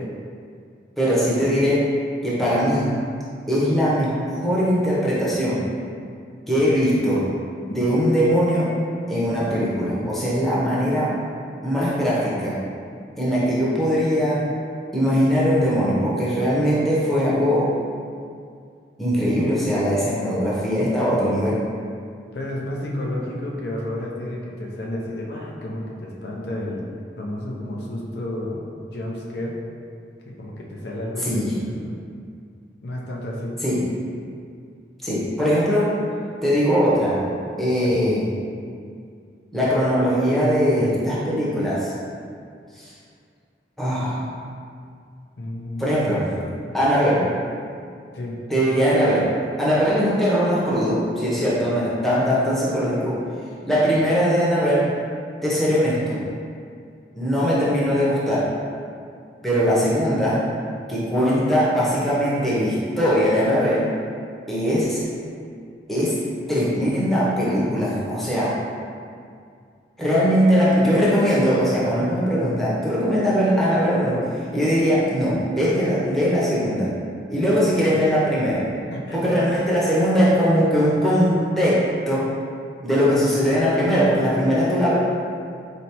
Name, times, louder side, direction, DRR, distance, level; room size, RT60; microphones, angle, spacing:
voice 1, 1.0-1.8 2.2-2.9 3.5-5.6 6.5-7.2 7.7-8.7 9.1-11.1 11.6-12.6 13.2-14.4 14.9-17.7 19.0-21.6 31.3-31.5 33.6-33.8 35.0-35.9 36.4-37.2 37.6-38.2 39.5-41.9 42.7-42.9 43.8-44.2 45.8-46.5 46.7-47.4 48.5-49.3 49.6-53.2 53.6-54.9 55.4-56.2 57.1-58.5 59.4-60.4 60.9-63.9 64.5-65.0 65.9-66.1 66.5-68.6 70.0-76.9 77.3-78.7 79.1-82.3 82.8-85.0, equal, ahead, -9 dB, 0.7 m, -20 dB
voice 2, 22.3-26.8 27.2-28.7 28.9-29.6 30.3-31.4 31.7-32.0 32.8-33.6 37.8-38.1 45.4-46.0 48.1-48.4 77.5-78.0 78.9-79.3, left 1 dB, 70° left, -3 dB, 0.6 m, -31 dB
4.1 x 3.3 x 2.9 m, 2.3 s
head